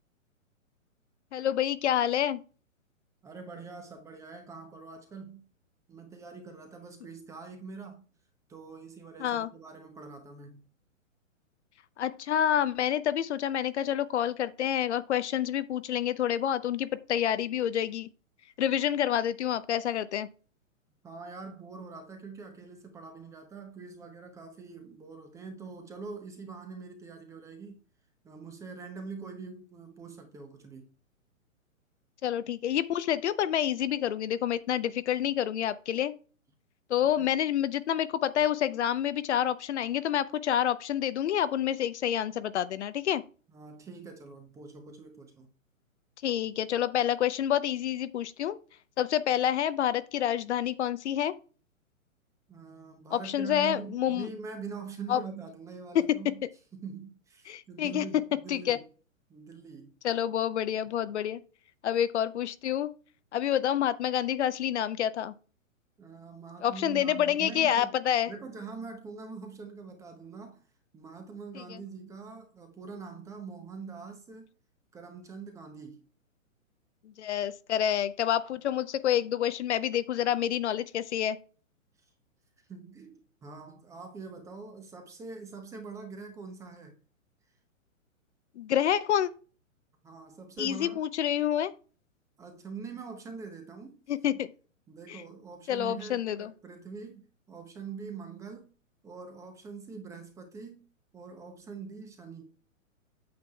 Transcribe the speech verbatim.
Hello भाई, क्या हाल है। अरे बढ़िया, सब बढ़िया है। कहाँ पर हो आजकल? मैं तैयारी कर रहा था, बस क्विज था एक मेरा, तो इसी वजह से उसके हाँ। बारे में पढ़ रहा था मैं। अच्छा, मैंने तभी सोचा, मैंने कहा चलो कॉल करते हैं और क्वेश्चंस भी पूछ लेंगे, थोड़े बहुत उनकी प- तैयारी भी हो जाएगी। रिवीजन करवा देती हूँ आपका, ऐसा करते हैं। हाँ यार, बोर हो रहा था क्योंकि अकेले से पढ़ा भी नहीं जाता। क्विज वगैरह काफी बोर होते हैं, तो चलो इसी बहाने मेरी तैयारी भी हो जाएगी। अ, मुझसे रैंडमली कोई भी अ, पूछ सकते हो कुछ भी। चलो ठीक है, ये पूछ लेती हूँ, पर मैं इजी भी करूंगी। देखो, मैं इतना डिफिकल्ट नहीं करूंगी आपके लिए। तो मैंने जितना मेरे को पता है, उस एग्जाम में भी चार ऑप्शन आएंगे, तो मैं आपको चार ऑप्शन दे दूंगी, आप उनमें से एक सही आंसर बता देना, ठीक है। हाँ ठीक है, चलो पूछो, कुछ भी पूछो। ठीक है, चलो पहला क्वेश्चन बहुत इजी इजी पूछती हूँ। सबसे पहला है, भारत की राजधानी कौन सी है। अ, भारत की ऑप्शंस है राजधानी। मुम नहीं, मैं बिना ऑप्शन के ऑप बता दूंगा ये वाला तो। ठीक दिल्ली। है ठीक दिल्ली। है। दिल्ली। चलो बहुत बढ़िया, बहुत बढ़िया। अब एक और पूछती हूँ। अभी बताओ, महात्मा गांधी का असली नाम क्या था। अ, महात्मा ऑप्शन देने गांधी, पड़ेंगे नहीं कि नहीं, आप पता है। देखो जहां मैं अटकूंगा मैं ऑप्शन का बता दूंगा। महात्मा ठीक है। गांधी जी का अ, पूरा नाम था मोहनदास करमचंद गांधी। Yes correct. अब आप पूछो मुझसे कोई एक दो क्वेश्चन, मैं भी देखूं जरा मेरी नॉलेज कैसी है। हाँ, आप ये बताओ, सबसे सबसे बड़ा ग्रह कौन सा है? ग्रह कौन। हाँ, सबसे इजी बड़ा। पूछ रही हूँ मैं। अच्छा नहीं, मैं ऑप्शन दे देता हूँ। देखो, ऑप्शन चलो ए है ऑप्शन दे दो। पृथ्वी, ऑप्शन बी मंगल, और ऑप्शन सी बृहस्पति, और ऑप्शन डी शनि।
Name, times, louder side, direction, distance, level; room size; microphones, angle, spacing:
voice 1, 1.3-2.4 9.2-9.5 12.0-18.1 18.6-20.3 32.2-36.1 36.9-43.2 46.2-48.6 49.0-51.3 53.1-54.3 55.1-55.2 57.5-58.0 58.5-58.8 60.0-61.4 61.8-62.9 63.3-65.3 66.6-68.3 71.5-71.8 77.2-81.4 88.6-89.3 90.6-91.7 94.1-94.5 95.1-95.2 95.7-96.5, left 10 dB, 55° left, 0.6 m, -28 dB
voice 2, 3.2-5.5 5.9-8.0 8.5-10.7 21.0-27.8 28.2-30.9 37.0-37.3 43.5-45.5 52.5-56.4 56.7-58.8 59.3-60.0 66.0-67.9 68.3-70.6 70.9-74.5 74.9-76.0 82.7-87.0 90.0-91.0 92.4-94.0 94.9-98.7 99.0-100.8 101.1-102.4, right 5 dB, 5° right, 0.7 m, -44 dB
8.6 x 7.3 x 2.3 m
hypercardioid pair, 140°, 41 cm